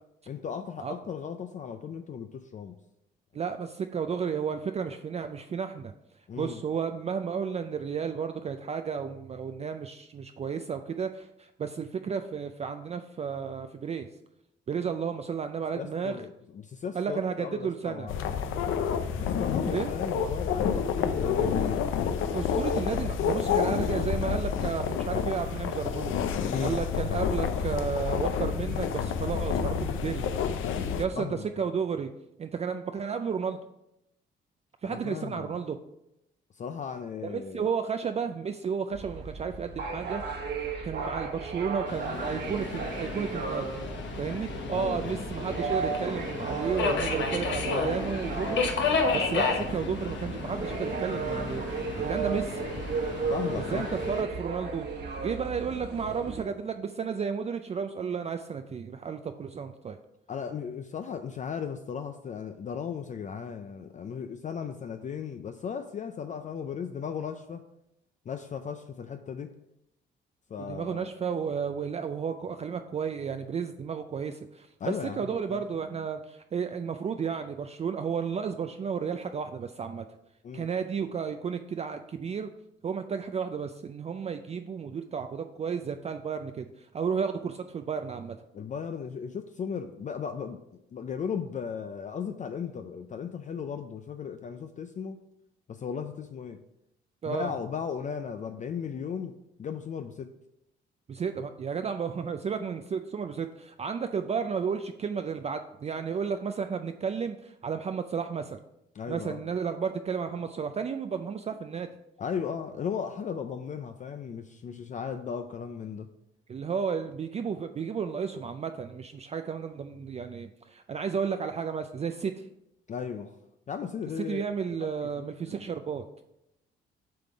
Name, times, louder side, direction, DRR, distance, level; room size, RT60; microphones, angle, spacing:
voice 1, 0.3-2.7 6.3-6.6 15.7-18.2 19.2-21.9 22.6-22.7 26.5-26.8 31.1-31.5 34.8-35.5 36.5-37.7 44.7-45.2 53.3-53.9 60.3-67.6 68.3-69.5 70.5-71.1 74.8-75.6 80.4-80.7 88.5-90.6 90.9-95.2 95.7-96.6 97.3-100.3 108.9-109.4 112.2-116.1 122.9-123.4 123.7-124.4 124.8-124.9 125.2-125.7, left 7 dB, 40° left, 7 dB, 0.4 m, -36 dB
voice 2, 3.3-5.9 6.4-14.1 14.7-16.2 16.9-18.1 19.7-19.9 22.3-30.3 31.0-32.1 32.4-33.6 34.8-35.8 37.2-40.2 40.8-43.8 44.2-52.6 53.7-54.9 55.2-60.0 70.7-80.1 80.5-82.5 82.8-88.4 97.2-97.5 101.1-108.6 109.1-111.9 116.5-122.4 124.3-126.1, right 6 dB, 35° right, 7 dB, 0.4 m, -32 dB
sound 1, 18.1-31.1, left 7 dB, 85° left, 0.6 m, -29 dB
sound 2, 38.9-56.4, right 4 dB, 60° right, 1.4 m, -35 dB
Subway metro underground, 41.9-54.2, left 4 dB, 65° left, 1.1 m, -32 dB
7.6 x 3.6 x 4.6 m, 0.84 s
cardioid pair, 90°, 20 cm